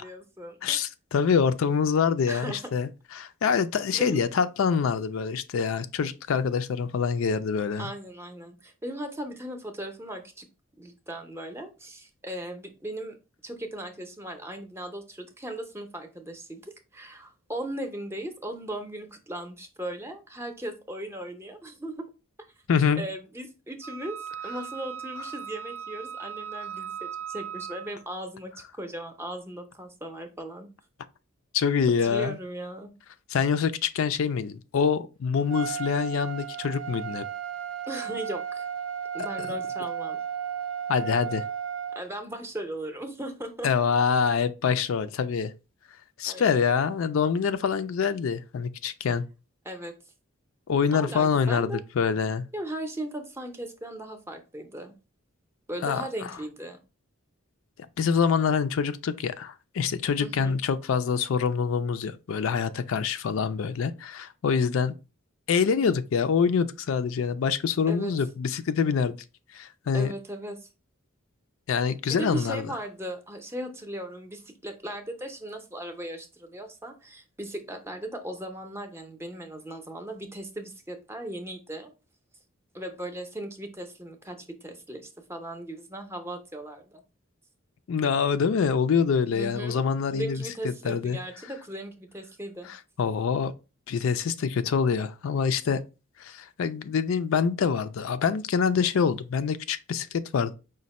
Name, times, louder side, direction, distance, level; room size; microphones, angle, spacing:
voice 1, 0.0-0.8 2.3-2.6 3.9-4.2 7.8-10.5 10.8-13.2 13.4-16.6 16.9-22.1 22.4-22.5 23.0-30.7 32.0-32.9 37.9-38.7 39.1-40.2 41.9-43.7 46.3-46.6 49.6-49.9 50.9-51.8 52.5-54.9 55.7-56.8 60.2-60.6 67.9-68.1 69.9-70.7 72.1-81.9 82.7-87.0 89.3-89.8 90.1-92.7, right 1 dB, 10° right, 0.6 m, -37 dB
voice 2, 0.6-2.9 3.2-7.9 22.7-23.0 31.5-32.4 33.3-37.2 39.4-39.5 40.9-41.4 43.6-45.5 46.2-49.2 50.7-52.4 55.8-56.1 58.0-64.9 65.5-69.2 69.5-70.1 71.7-72.6 87.9-90.4 90.8-91.2 92.7-93.5 93.9-95.8 96.2-100.5, left 6 dB, 75° left, 0.4 m, -25 dB
Wind instrument woodwind instrument, 23.8-28.0, right 8 dB, 90° right, 0.7 m, -38 dB
Trumpet, 35.5-42.0, right 8 dB, 60° right, 0.4 m, -34 dB
5.1 x 2.1 x 4.1 m
head